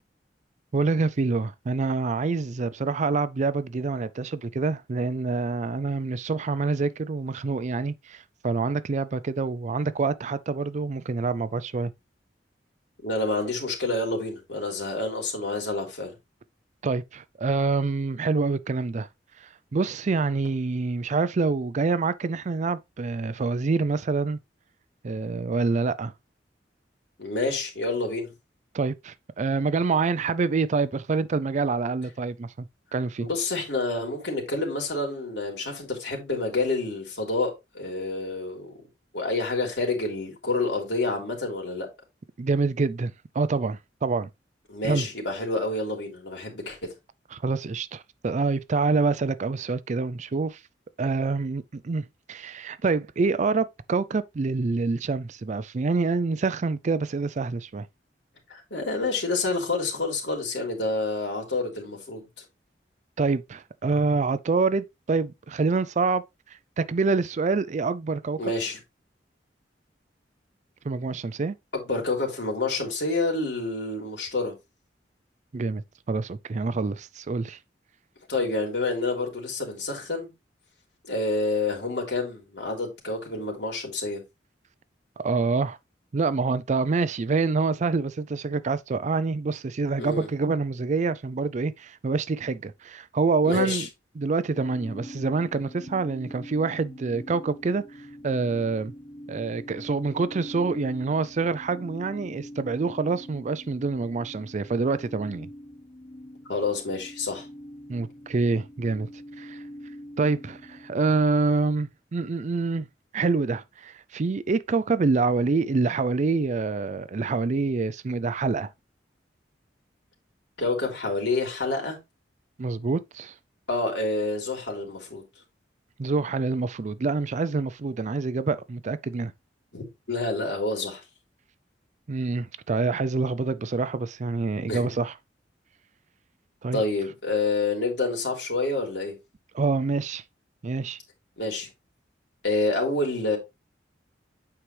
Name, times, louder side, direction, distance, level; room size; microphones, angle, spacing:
voice 1, 0.7-11.9 16.8-19.1 19.4-24.4 25.0-26.1 28.7-32.7 32.9-33.3 42.4-44.3 44.8-45.0 47.3-50.6 51.0-57.9 63.2-66.2 66.8-68.4 70.8-71.6 75.5-75.8 76.1-77.6 85.2-85.8 86.1-93.9 94.2-97.8 98.2-98.9 99.3-105.5 107.9-109.1 109.4-109.6 110.2-112.9 113.1-118.7 122.6-123.3 126.0-129.3 132.1-135.1 136.6-136.8 139.5-140.2 140.6-141.0, right 4 dB, 40° right, 0.4 m, -26 dB
voice 2, 13.0-16.1 27.2-28.3 33.2-38.8 39.1-41.9 44.7-46.8 58.5-62.2 68.4-68.8 71.7-74.5 78.3-80.3 81.0-84.2 90.0-90.3 93.4-93.9 106.5-107.5 120.6-122.0 123.7-125.2 129.7-131.0 134.7-135.0 136.7-139.1 141.4-141.7 142.4-143.4, left 2 dB, 85° left, 3.3 m, -28 dB
sound 1, 94.5-111.6, equal, 30° left, 2.9 m, -44 dB
8.7 x 4.7 x 3.3 m
head